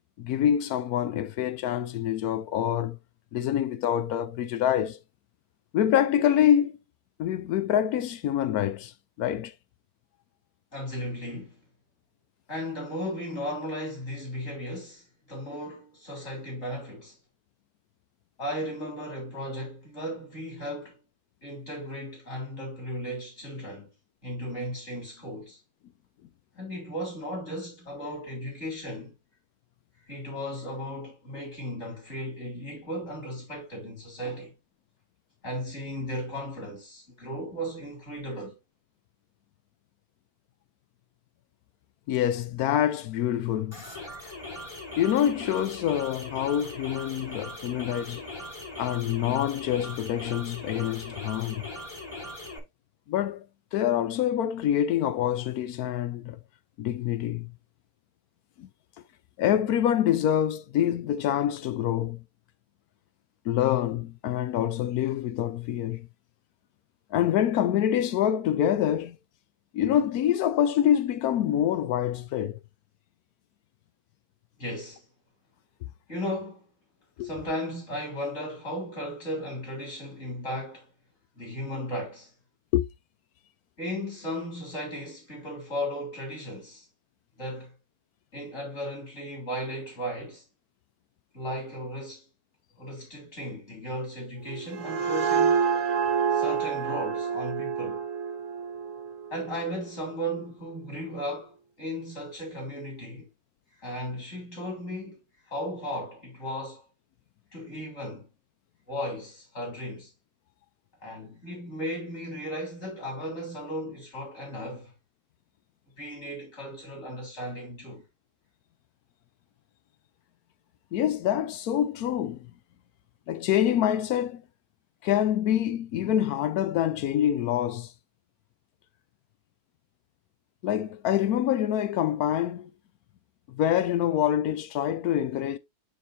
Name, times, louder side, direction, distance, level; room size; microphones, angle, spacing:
voice 1, 0.2-3.0 3.3-5.0 5.7-6.8 7.2-8.9 9.2-9.5 42.1-43.8 45.0-48.3 48.8-51.6 53.1-53.5 53.7-56.4 56.8-57.5 58.6-58.7 59.4-62.2 63.4-66.1 67.1-69.2 69.7-72.6 77.2-77.3 82.7-82.9 120.9-122.5 123.3-124.4 125.0-127.9 130.6-132.7 133.5-135.6, left 10 dB, 70° left, 1.1 m, -26 dB
voice 2, 10.7-11.6 12.5-17.2 18.4-21.0 21.4-23.9 24.2-25.6 26.6-29.2 30.1-34.5 35.4-38.6 74.6-75.1 76.1-76.7 77.2-80.9 81.4-82.3 83.8-86.9 87.4-87.7 88.3-90.4 91.3-92.3 92.8-95.7 96.3-98.1 99.3-103.3 103.8-105.2 105.5-106.8 107.5-108.3 108.9-110.1 111.0-114.9 116.0-118.1, equal, 45° left, 4.1 m, -36 dB
sound 1, 43.7-52.6, left 1 dB, 15° left, 1.5 m, -40 dB
sound 2, 94.5-99.9, right 7 dB, 70° right, 1.4 m, -28 dB
6.5 x 6.4 x 2.6 m
omnidirectional pair, 1.7 m